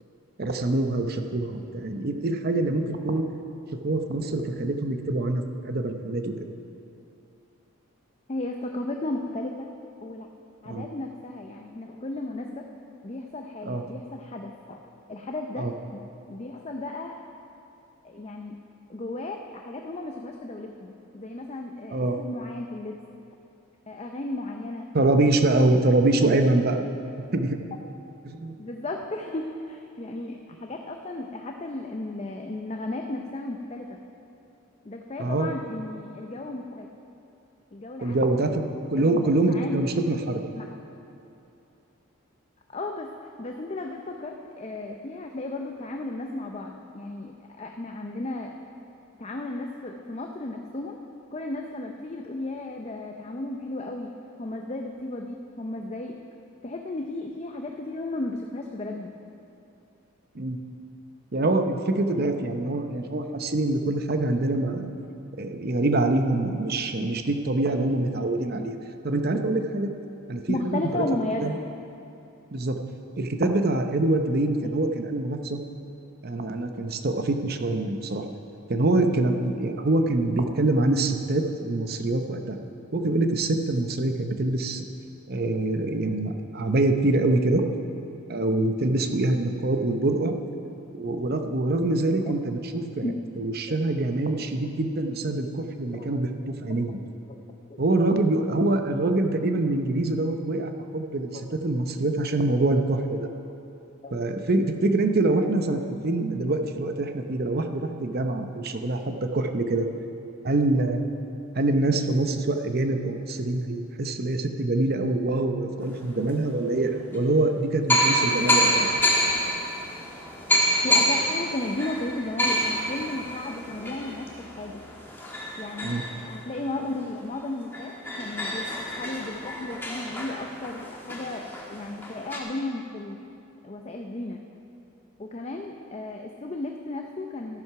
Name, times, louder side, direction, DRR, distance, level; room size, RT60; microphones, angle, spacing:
voice 1, 0.4-3.2 3.8-6.5 10.7-10.9 13.6-13.8 15.6-15.7 21.9-22.2 24.9-26.8 27.3-27.6 28.2-28.6 35.2-35.5 38.0-38.6 38.9-40.4 60.3-60.6 61.3-64.9 65.4-68.8 69.0-69.9 70.3-71.1 71.4-71.5 72.5-72.8 73.2-75.6 76.2-78.2 78.7-82.6 82.9-84.8 85.3-87.6 88.3-90.3 90.9-97.0 97.8-103.3 104.1-109.9 110.4-111.0 111.5-118.9 125.8-126.0, right 2 dB, 45° right, 6 dB, 0.7 m, -25 dB
voice 2, 8.3-9.7 10.0-10.3 10.6-12.6 13.0-14.8 15.1-15.7 15.9-16.0 16.3-17.1 18.0-18.6 18.9-22.9 23.9-24.9 25.5-26.5 28.6-34.0 34.8-36.9 37.7-38.6 39.0-39.8 40.6-40.8 42.7-48.5 49.2-51.0 51.3-54.1 54.4-56.1 56.6-59.1 61.5-61.6 70.5-71.6 74.6-74.7 92.1-92.3 93.0-93.2 94.4-94.5 95.8-96.1 96.7-97.0 97.3-97.4 97.7-97.9 101.3-101.4 104.0-104.2 105.3-105.4 120.8-124.8 125.6-133.3 133.6-134.4 135.2-137.6, left 2 dB, 30° left, 2 dB, 0.5 m, -34 dB
sound 1, 116.2-116.3 117.1-117.2 117.9-127.0 127.4-127.5 127.7-132.4, equal, 10° left, 1.4 m, -27 dB
13.0 x 9.3 x 5.9 m, 2.8 s
head